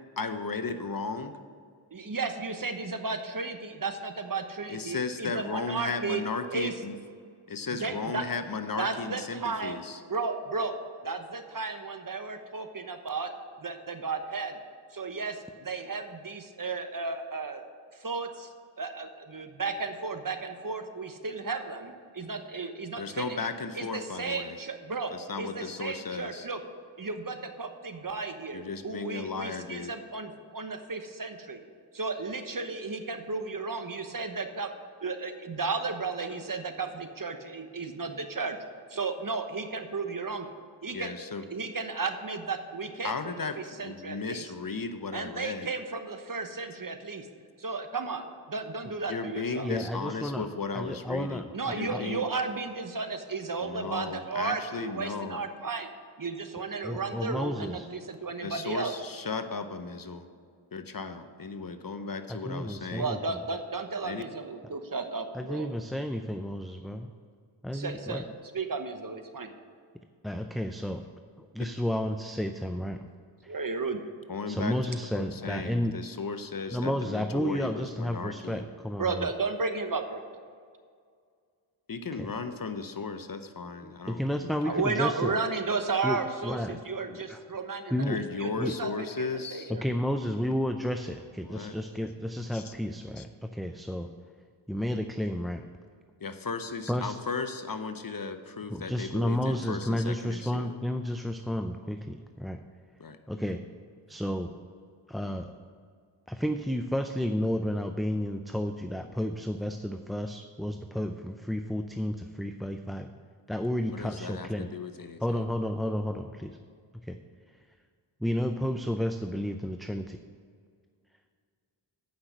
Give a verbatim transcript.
I read it wrong. Yes, you said it's about Trinity. That's not about Trinity. It says it's that Rome monarchy. had monarchy. It says that, Rome that, had monarchy and sympathies. Time, bro, bro, that's the time when they were talking about the, the Godhead. So yes, they have these uh, uh, uh, thoughts uh, uh, back and forth, back and forth. We still have them. It's not. It's not. There's finished. no back and forth, it's the same by the way. Bro, that's not what the, the source says. Look, you've got the Coptic guy here. You're just being a liar. We schism on on the fifth century. So literally, he can prove you wrong. You said that uh, the other brother, he said the Catholic Church is not the church. So no, he can prove you wrong. He yeah, can so he can admit that we came from the fifth century. How did I misread what I read? And they came from the first century at least. So come on, don't don't do that. You're being dishonest yeah, wanna, with what I, I was reading. Wanna, no, you you are being dishonest. It's all no, about the heart, wasting no. our time. You just want to run well, the rules and not listen to anybody the source, else. Shut up, Amizu. You're a child. Anyway, going back to I what I was saying. Well, don't, don't, don't tell Amizu to shut up. I didn't even say anything, Moses, bro. I say, say, like, speak, Amizu. It's fine. Like, okay, so this is what I want to say to him, right? Very rude. Going so Moses says that in the source says. No, Moses, I brought you up just to have respect. Come on, bro. Bro. Don't bring him up. He can okay. run from the source. That's fine. Okay, that's fine. We can We're not running. Those are our sources. Right. You are just romantic. Your sources. Okay, Moses, we will address it. Okay, let's right. just give. Let's just have peace, right? Okay, so you made a claim, right? Yeah. First, first, um, first I want you to prove that. Just no, Moses. Can I just respond? Let me just respond quickly, right? Right. Okay. So, uh, I think you firstly ignored when Albanian told you that Pope Sylvester the First was the Pope from three fourteen to three thirty-five. That already what cuts your claim. Hold on, hold on, hold on, hold on, please. Okay. We know Pope Sylvester believed in the Trinity.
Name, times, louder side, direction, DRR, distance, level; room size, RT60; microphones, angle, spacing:
voice 1, 0.2-1.3 4.7-7.0 7.5-10.0 23.0-24.6 25.1-26.5 28.5-29.9 40.9-41.4 43.0-43.6 43.8-45.7 49.1-51.4 51.7-52.2 53.6-55.4 58.4-60.3 60.7-63.1 64.0-64.2 74.3-74.8 75.1-78.6 81.9-84.8 87.1-87.2 88.0-89.7 91.4-91.8 92.5-92.7 93.2-93.3 96.2-100.7 103.0-103.2 113.9-115.4, left 4 dB, 45° left, 9 dB, 0.8 m, -35 dB
voice 2, 1.9-6.2 6.5-6.7 7.8-8.2 8.8-9.8 10.1-10.7 11.0-13.3 13.6-14.6 14.9-17.6 18.0-18.5 18.8-23.4 23.7-25.1 25.4-26.6 27.0-31.6 31.9-34.7 35.0-38.6 38.9-40.5 40.8-41.1 41.5-44.4 45.1-47.3 47.6-49.7 51.5-55.9 56.2-58.9 63.0-65.7 67.7-68.3 68.5-69.6 73.5-74.0 79.0-80.2 84.7-87.9 88.4-89.8, right 4 dB, 40° right, 7 dB, 1.0 m, -34 dB
voice 3, 49.6-50.5 50.7-52.0 56.8-57.9 62.3-63.4 65.3-67.1 67.6-68.2 70.2-71.0 71.4-73.0 73.4-73.5 74.5-75.9 76.7-79.3 82.2-82.3 83.8-85.4 86.0-86.2 86.4-86.8 87.3-87.4 87.9-88.2 88.6-88.7 89.8-94.1 94.7-95.6 96.9-97.2 98.7-102.6 103.3-103.6 104.1-104.5 105.1-105.5 106.3-113.1 113.5-114.7 115.2-116.6 117.0-117.2 118.2-120.2, equal, ahead, 7 dB, 0.4 m, -31 dB
8.7 x 5.9 x 7.9 m, 2.1 s
cardioid pair, 45°, 48 cm